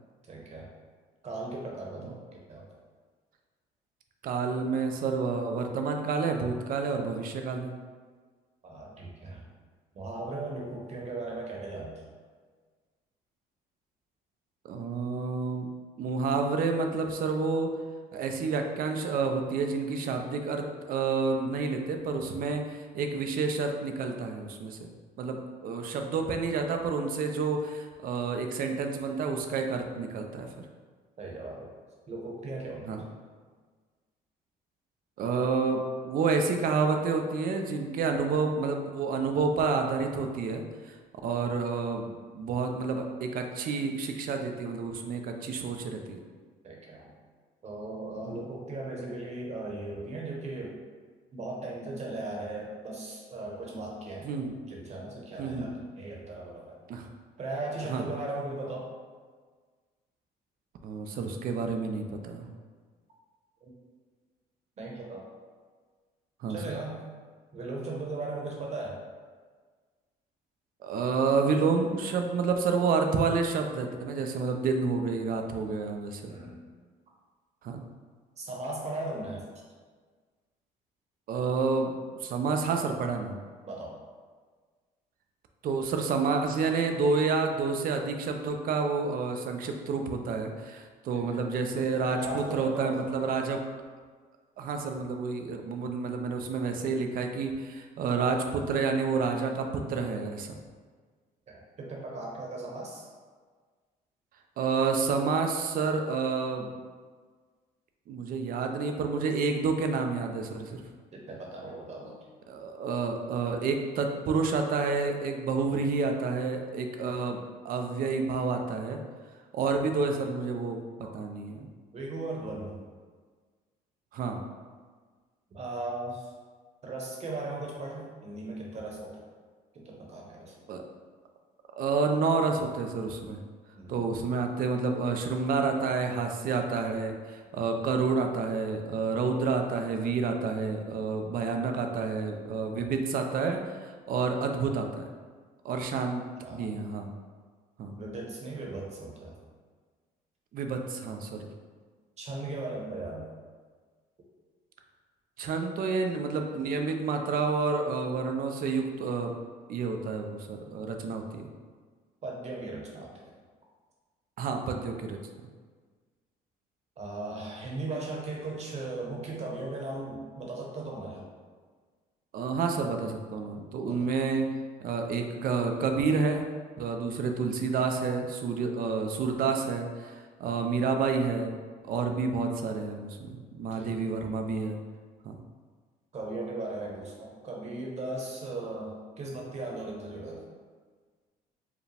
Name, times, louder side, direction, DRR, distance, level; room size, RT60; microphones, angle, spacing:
voice 1, 0.3-0.7 1.2-2.8 8.6-9.5 9.9-12.1 31.2-31.7 32.1-33.0 46.6-47.2 47.6-50.8 51.3-54.3 54.7-56.8 57.4-58.9 63.6-63.7 64.8-65.3 66.5-67.1 67.5-69.0 76.3-76.7 78.4-79.5 83.7-84.0 91.1-91.5 92.1-93.3 101.5-103.1 111.1-112.2 121.9-122.8 125.5-126.3 126.8-129.3 129.7-130.6 133.8-134.1 146.4-146.6 148.0-149.4 152.2-153.3 162.2-163.1 167.0-171.2 173.9-174.1 183.7-183.9 186.1-190.4, right 2 dB, 40° right, -1 dB, 1.0 m, -37 dB
voice 2, 4.2-7.7 14.6-15.7 16.0-17.7 18.1-24.9 25.2-30.5 32.9-33.0 35.2-40.9 41.2-46.2 48.2-48.4 54.2-54.6 55.4-55.7 56.9-57.1 57.9-58.0 60.8-62.5 66.4-66.6 70.8-76.3 77.6-77.9 81.3-83.3 85.6-93.6 94.6-100.6 104.6-106.7 108.1-110.8 112.5-119.0 119.5-121.7 124.1-124.4 130.7-130.8 131.8-133.4 133.9-145.1 145.6-147.1 147.8-147.9 150.5-151.5 155.4-159.3 159.7-161.5 164.4-165.2 172.3-174.5 174.8-176.5 176.8-181.6 181.8-184.8 185.2-185.4, right 4 dB, 55° right, 5 dB, 0.5 m, -29 dB
4.8 x 2.2 x 3.3 m, 1.5 s
cardioid pair, 110°, 17 cm